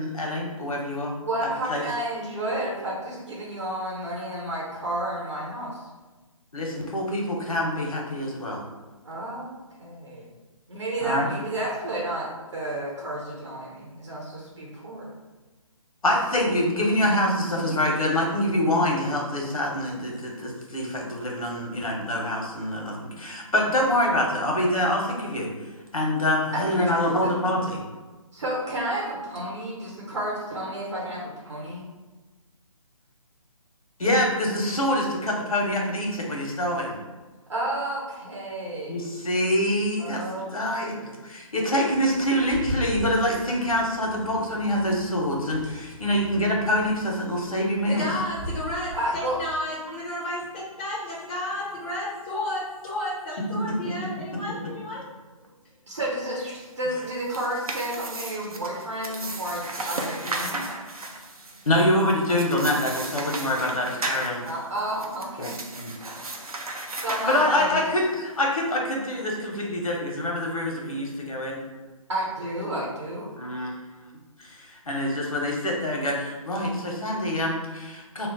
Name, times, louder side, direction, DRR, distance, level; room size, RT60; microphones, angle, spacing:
voice 1, 0.0-1.1 1.7-1.8 6.5-8.6 11.0-11.3 16.0-25.5 25.9-27.8 34.0-37.0 38.9-40.2 40.5-41.0 41.2-48.1 53.5-53.8 61.7-64.4 65.4-65.5 67.3-71.6 73.4-74.1 74.4-78.3, left 1 dB, 80° left, -1 dB, 0.8 m, -25 dB
voice 2, 1.3-5.8 9.0-9.5 9.8-10.3 10.7-15.1 26.5-27.3 28.3-31.8 37.5-39.0 40.0-40.5 40.8-41.2 48.9-49.4 55.9-60.6 64.4-65.5 67.0-67.9 72.1-73.3, right 1 dB, 55° right, -4 dB, 0.9 m, -31 dB
sound 1, 41.8-49.6, equal, 35° right, 0.4 m, -39 dB
voice 3, 47.9-55.1, left 1 dB, 20° left, -6 dB, 0.4 m, -32 dB
sound 2, 57.0-67.9, right 2 dB, 85° right, 0.6 m, -35 dB
2.4 x 2.0 x 3.7 m, 1.2 s
figure-of-eight pair, 150°, 18 cm